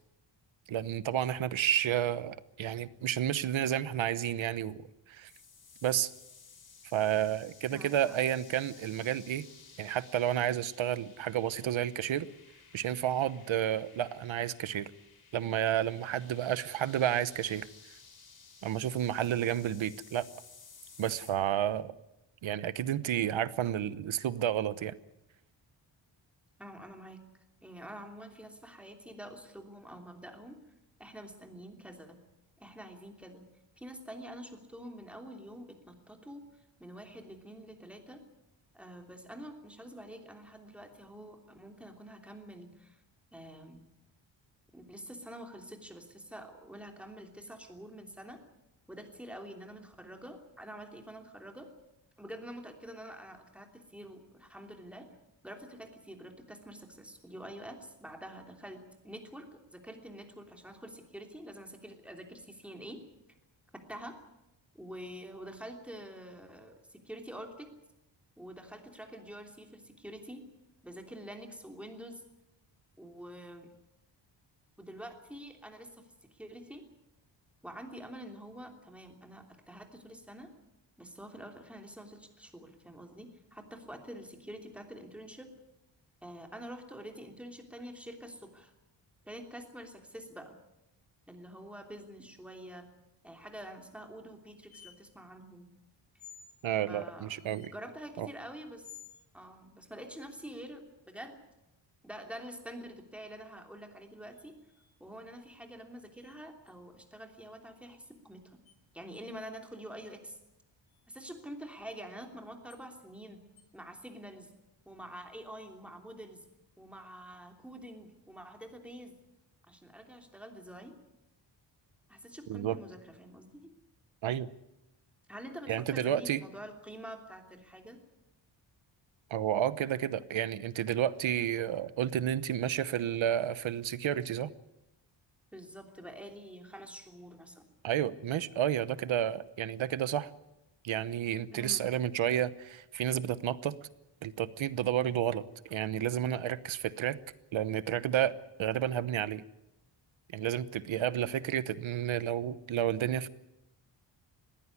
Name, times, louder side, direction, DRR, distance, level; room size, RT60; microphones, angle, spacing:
voice 1, 0.7-5.3 5.8-6.1 6.9-9.5 9.8-12.3 12.7-14.9 15.3-17.7 18.6-20.3 21.0-21.9 22.4-25.0 96.6-97.7 98.2-98.3 122.5-122.8 124.2-124.5 125.7-126.4 129.3-134.5 137.8-140.3 140.8-143.8 144.2-147.2 147.5-149.4 150.3-153.3, right 11 dB, 85° right, 16 dB, 1.1 m, -31 dB
sound 1, 5.3-21.3, left 5 dB, 50° left, 4.3 m, -56 dB
voice 2, 7.7-8.2 26.6-27.2 27.6-30.6 31.0-32.2 32.6-33.5 33.8-38.2 38.7-43.0 43.3-43.8 44.7-48.4 48.9-51.7 52.2-55.1 55.4-63.0 63.7-64.2 64.7-67.7 68.4-70.4 70.8-72.2 73.0-73.7 74.8-76.8 77.6-80.5 81.0-85.5 86.2-88.7 89.2-90.5 91.3-92.9 93.2-95.7 96.9-97.3 97.6-99.0 99.3-101.4 102.0-104.5 105.0-108.6 108.9-110.4 111.1-113.4 113.7-114.5 114.8-116.4 116.8-119.2 119.7-121.0 122.1-123.7 125.3-128.0 135.5-137.7 141.5-141.9, equal, 5° right, 3 dB, 3.1 m, -47 dB
sound 2, 94.7-95.0 96.2-96.6 97.4-97.7 98.8-99.2 102.1-102.7 104.3-105.0 106.1-106.4 106.7-106.8 108.6-108.8 109.1-109.2 110.9-111.1 112.7-112.8 113.6-113.7, left 9 dB, 85° left, 3.0 m, -54 dB
20.5 x 16.0 x 9.7 m, 0.93 s
wide cardioid pair, 145°, 46 cm